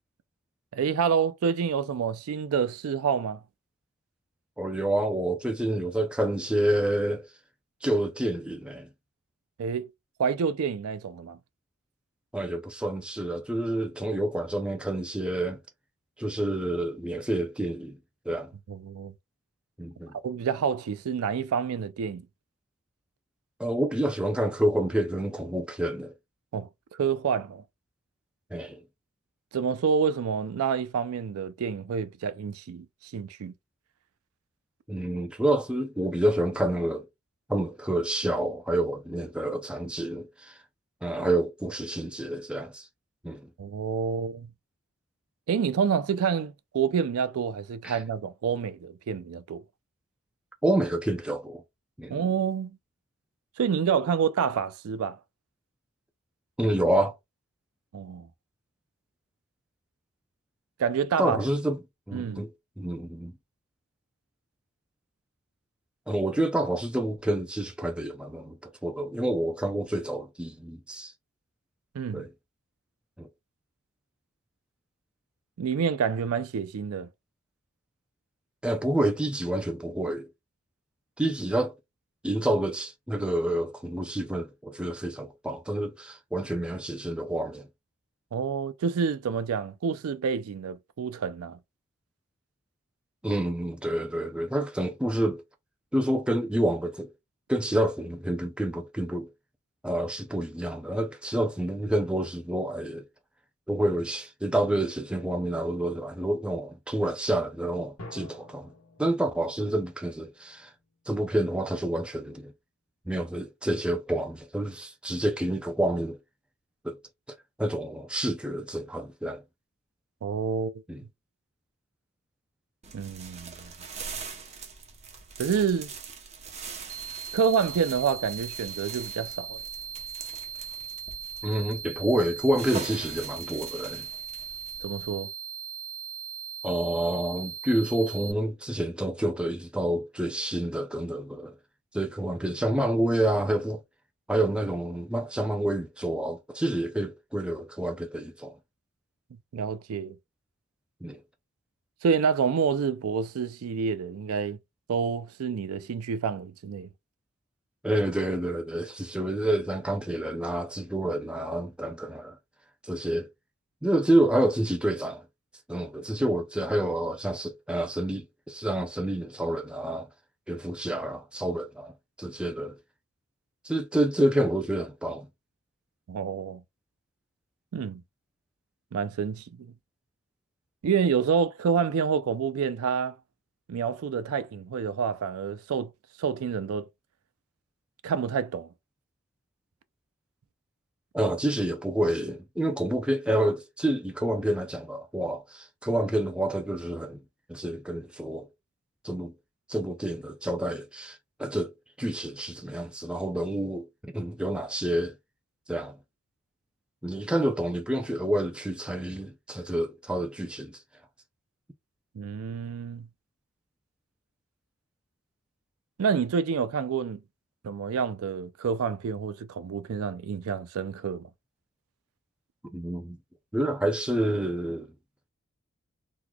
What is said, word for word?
哎，Hello，最近有什么新的嗜好吗？哦，有啊，我最近有在看一些旧的电影呢。哎，怀旧电影那一种的吗？啊，也不算是啊，就是从油管上面看一些就是免费的电影这样。哦，嗯嗯，我比较好奇是哪一方面的电影？呃，我比较喜欢看科幻片跟恐怖片的。哦，科幻哦。哎，怎么说？为什么那一方面的电影会比较引起兴趣？嗯，主要是我比较喜欢看那个他们的特效，还有里面的场景，嗯，还有故事情节这样子。嗯。哦，哎，你通常是看国片比较多，还是看那种欧美的片比较多？欧美的片比较多。嗯哦，所以你应该有看过《大法师》吧？嗯，有啊。哦，感觉大法师，但我是这，嗯嗯嗯嗯嗯。嗯，我觉得《大法师》这部片子其实拍的也蛮蛮不错的，因为我看过最早的第一集。嗯，对。嗯，里面感觉蛮血腥的。哎，不会，第一集完全不会。第一集它营造的气那个恐怖气氛，我觉得非常棒，但是完全没有血腥的画面。哦，就是怎么讲故事背景的铺陈呐、嗯嗯，对对对，它整个故事就是说跟以往的恐跟其他恐怖片并并不并不啊、是不一样的。那其他恐怖片都是说，哎，都会有一些一大堆的血腥画面啊，或者说什么说那种突然吓人的那种镜头的。但是《大法师》这部片子，这部片的话，它是完全没有这这些画面，它是直接给你一个画面的那种视觉的震撼，这样。哦，嗯。嗯，可是科幻片的话，感觉选择就比较少了。嗯，也不会，科幻片其实也蛮多的嘞。怎么说？呃，比如说从之前到旧的，一直到最新的等等的这些科幻片，像漫威啊，还有还有那种漫像漫威宇宙啊，其实也可以归类为科幻片的一种。了解。嗯，所以那种末日博士系列的，应该都是你的兴趣范围之内。对对对对，就是像钢铁人啊、蜘蛛人啊等等啊这些，那个其实还有惊奇队长等等的这些，我这还有像是呃神力像神力女超人啊、蝙蝠侠啊、超人啊这些的，这这这一片我都觉得很棒。哦，嗯，蛮神奇的。因为有时候科幻片或恐怖片，它描述的太隐晦的话，反而受受听人都看不太懂。呃，其实也不会，因为恐怖片，呃，其实以科幻片来讲的话，科幻片的话，它就是很直接跟你说这部这部电影的交代，呃，这剧情是怎么样子，然后人物嗯有哪些，这样你一看就懂，你不用去额外的去猜猜这个它的剧情怎么样。嗯，那你最近有看过什么样的科幻片或是恐怖片让你印象深刻吗？嗯，我觉得还是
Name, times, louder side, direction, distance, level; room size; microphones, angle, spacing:
voice 1, 0.7-3.4 9.6-9.9 10.2-11.4 18.7-19.1 20.2-22.3 26.5-27.6 29.5-33.5 43.6-44.5 45.5-49.6 52.1-52.8 53.6-55.2 57.9-58.3 60.8-61.4 62.1-62.4 71.9-72.3 75.6-77.1 88.3-91.6 120.2-120.7 122.9-123.7 125.4-125.9 127.3-129.6 134.8-135.3 149.5-150.2 152.0-154.6 154.9-156.9 176.1-176.6 177.7-178.0 178.9-179.7 180.8-183.2 183.7-185.9 186.2-186.9 188.0-188.7 212.2-213.1 216.0-217.2 217.6-221.3, right 6 dB, 85° right, 0.4 m, -28 dB
voice 2, 4.6-7.3 7.8-8.9 12.3-15.6 16.2-18.0 18.3-18.5 19.8-20.1 23.6-26.1 28.5-28.8 34.9-37.1 37.5-40.6 41.0-42.9 43.2-43.5 47.8-48.0 50.6-51.6 52.0-52.2 56.6-57.2 61.2-61.8 62.1-62.5 62.8-63.4 66.1-71.1 72.1-72.3 73.2-73.3 78.6-80.3 81.2-81.8 82.2-87.7 93.2-95.4 95.9-97.1 97.5-99.3 99.8-103.0 103.7-108.7 109.0-110.7 111.1-112.5 113.1-116.2 116.8-117.0 117.6-119.4 120.9-121.0 131.4-134.1 136.6-141.5 141.9-143.8 144.3-148.6 151.0-151.2 157.8-162.4 162.8-163.3 163.8-165.2 165.7-170.1 170.5-171.9 172.2-172.7 173.6-175.3 191.1-197.2 197.5-198.5 199.0-199.3 199.7-201.7 202.0-205.1 205.7-206.0 207.0-210.8 222.7-223.2 223.5-224.9, right 1 dB, 5° right, 0.3 m, -28 dB
sound 1, 108.0-111.4, left 1 dB, 80° left, 1.3 m, -49 dB
sound 2, 122.8-135.1, right 5 dB, 30° right, 0.7 m, -43 dB
sound 3, 126.9-138.3, right 8 dB, 65° right, 0.8 m, -39 dB
3.8 x 3.0 x 2.2 m
head